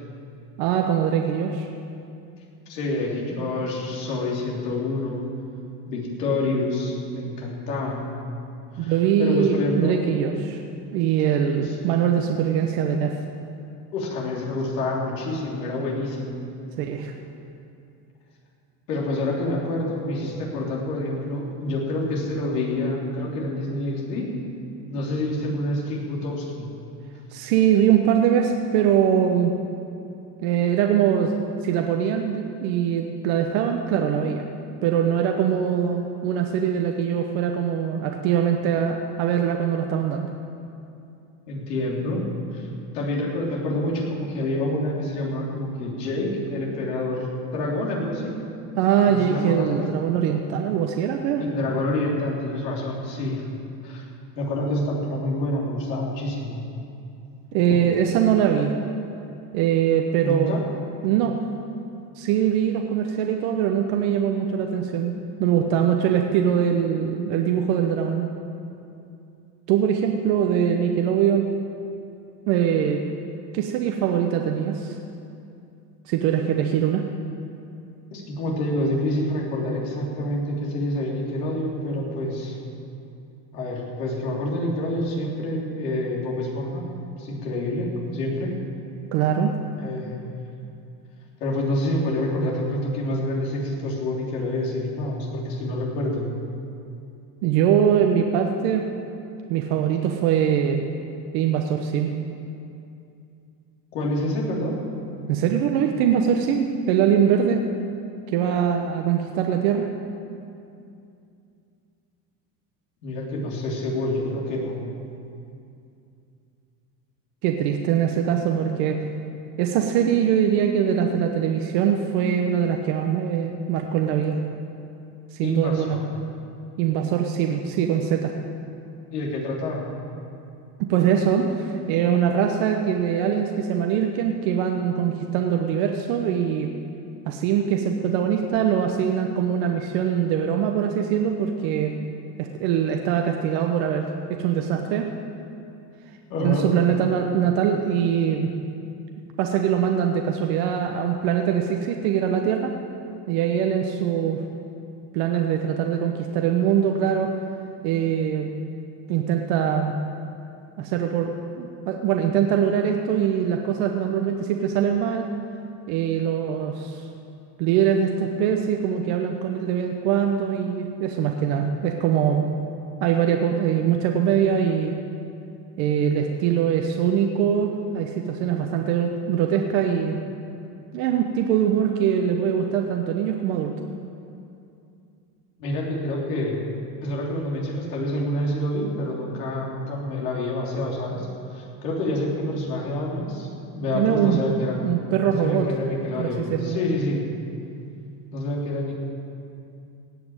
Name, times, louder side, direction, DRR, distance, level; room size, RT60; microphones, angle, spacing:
voice 1, 0.6-1.7 8.8-10.6 10.9-13.2 16.8-17.1 27.3-29.5 30.4-31.3 31.6-34.4 34.8-40.3 48.8-51.4 57.5-58.7 59.5-60.5 61.0-61.4 62.2-65.1 65.4-68.3 69.7-71.5 72.5-73.0 73.5-75.0 76.1-77.0 89.1-89.5 97.4-98.9 99.5-100.8 101.3-102.1 105.3-107.6 108.3-109.9 117.4-119.0 119.6-124.4 125.3-126.0 126.8-128.3 130.9-136.7 137.2-141.9 142.4-145.1 146.4-148.5 149.4-152.7 153.3-154.4 155.1-157.3 157.8-158.5 159.1-160.0 160.8-165.3 165.9-167.0 167.6-172.5 173.0-174.9 175.8-180.2 180.9-183.7 193.9-194.4 194.8-195.7 196.2-196.8, right 9 dB, 70° right, 3 dB, 1.1 m, -22 dB
voice 2, 2.7-5.2 5.9-8.1 8.7-10.0 11.6-11.8 13.9-16.5 18.9-24.3 24.9-26.7 41.5-42.3 42.5-42.7 42.9-47.3 47.5-48.3 49.0-49.9 51.4-53.4 53.8-54.0 54.3-56.6 57.7-57.8 60.2-60.6 78.1-82.6 83.5-86.9 87.2-88.5 89.8-90.1 91.4-96.3 103.9-104.8 113.0-114.8 125.4-126.0 129.1-129.9 146.3-146.7 185.6-186.6 187.0-193.5 193.7-194.8 195.2-197.2 198.3-199.0, left 1 dB, 90° left, -3 dB, 3.3 m, -27 dB
17.5 x 6.1 x 8.9 m, 2.6 s
supercardioid pair, 110°, 47 cm